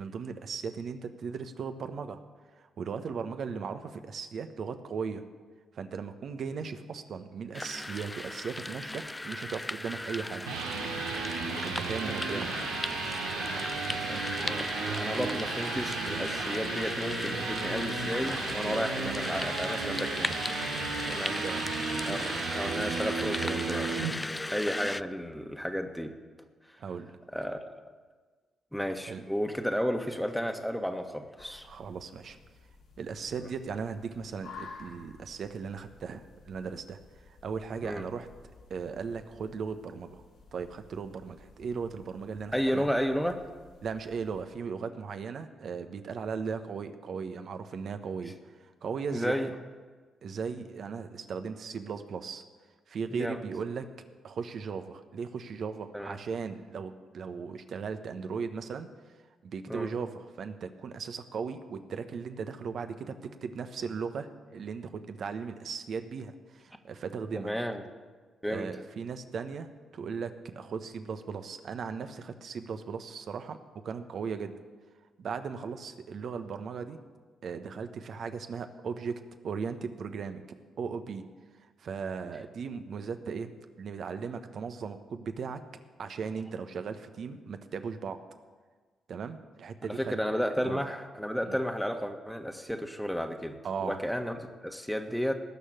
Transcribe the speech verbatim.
من ضمن الاساسيات ان انت تدرس لغه برمجه، ولغات البرمجه اللي معروفه في الاساسيات لغات قويه. فانت لما تكون جاي ناشف اصلا من الاساسيات واساسياتك ناشفه مش هتقف قدامك اي حاجه. انت فاهم ولا فاهم؟ انا برضه ما فهمتش الاساسيات ديت ممكن تتنقل ازاي وانا رايح ان انا ابقى مثلا باك او ان انا اشتغل بروجرام اي حاجه من الحاجات دي. هقول آه ماشي، قول كده الاول وفي سؤال تاني هساله بعد ما نخلص. خلاص ماشي. الاساسيات ديت يعني انا هديك مثلا الاساسيات اللي انا خدتها اللي انا درستها. اول حاجه انا رحت آه قال لك خد لغه برمجه. طيب خدت لغه برمجه، ايه لغه البرمجه اللي انا اي لغه اي لغه لا مش اي لغه، في لغات معينه آه بيتقال عليها اللي هي قويه قويه معروف انها قويه قويه ازاي ازاي يعني انا استخدمت السي بلس بلس. في غيري بيقول لك خش جافا. ليه خش جافا؟ عشان لو لو اشتغلت اندرويد مثلا بيكتبوا جافا، فانت تكون اساسك قوي والتراك اللي انت داخله بعد كده بتكتب نفس اللغه اللي انت كنت بتعلم الاساسيات بيها فتخدمك. آه في ناس تانية تقول لك اخد سي بلس بلس. انا عن نفسي خدت سي بلس بلس الصراحه وكانت قويه جدا. بعد ما خلصت اللغه البرمجه دي آه دخلت في حاجه اسمها اوبجكت اورينتد بروجرامينج او او بي. فدي ميزتها ايه؟ اللي بتعلمك تنظم الكود بتاعك عشان انت لو شغال في تيم ما تتعبوش بعض. تمام؟ الحته دي على فكره انا بدات المح انا بدات المح العلاقه بين الاساسيات والشغل بعد كده. وكأن الاساسيات ديت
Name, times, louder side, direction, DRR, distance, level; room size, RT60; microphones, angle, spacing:
voice 1, 0.0-2.2 2.6-5.2 5.7-10.5 11.6-12.5 21.4-21.8 26.8-27.2 29.1-29.2 31.6-32.4 33.0-37.0 37.3-38.3 38.7-40.2 40.5-42.9 43.8-48.3 48.8-49.5 50.2-52.4 52.9-53.9 54.2-58.9 59.4-63.1 63.4-67.5 68.5-74.6 75.2-77.0 77.4-80.4 80.8-81.2 81.8-83.5 83.8-85.6 86.0-88.2 89.1-90.2 90.6-90.8 91.5-91.6 93.6-94.0, right 5 dB, 60° right, 8 dB, 1.1 m, -37 dB
sound 1, 7.5-25.0, left 2 dB, 20° left, 0.4 m, -36 dB
sound 2, 10.3-24.1, right 5 dB, 85° right, 1.4 m, -34 dB
voice 2, 12.1-12.4 14.1-20.4 21.1-21.4 22.0-24.1 24.5-26.1 26.7-26.8 27.3-27.8 28.7-31.7 37.8-38.0 42.5-43.4 48.2-48.3 49.1-49.5 53.1-53.4 55.9-56.2 59.7-59.9 67.3-67.9 68.4-68.7 89.9-95.3, equal, 5° left, 5 dB, 1.6 m, -33 dB
sound 3, 31.4-44.4, left 4 dB, 75° left, 3.8 m, -54 dB
19.0 x 6.5 x 9.1 m, 1.4 s
hypercardioid pair, 45°, 0 cm